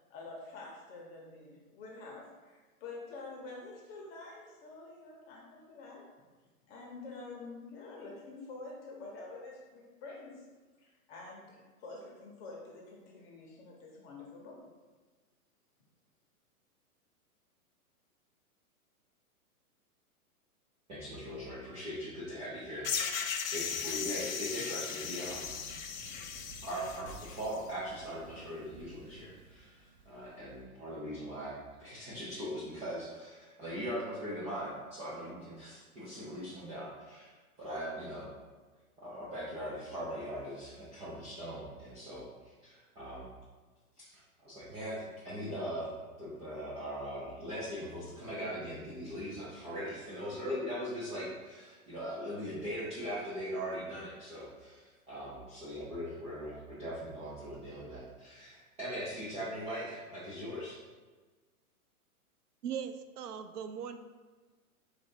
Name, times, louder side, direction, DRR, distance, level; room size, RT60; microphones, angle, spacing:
voice 1, 0.0-6.0 6.7-10.4 10.8-14.6, left 3 dB, 40° left, -2 dB, 1.0 m, -47 dB
voice 2, 20.9-25.5 26.6-38.3 39.0-43.3 44.0-45.9 46.2-60.8, equal, 15° right, -9 dB, 0.6 m, -40 dB
sound 1, 22.8-27.6, left 7 dB, 65° left, 0.7 m, -37 dB
Thunder, 25.2-30.6, right 3 dB, 45° right, 1.2 m, -54 dB
voice 3, 62.6-64.0, right 8 dB, 90° right, 9 dB, 0.6 m, -39 dB
4.6 x 2.5 x 4.4 m, 1.3 s
hypercardioid pair, 130°, 45 cm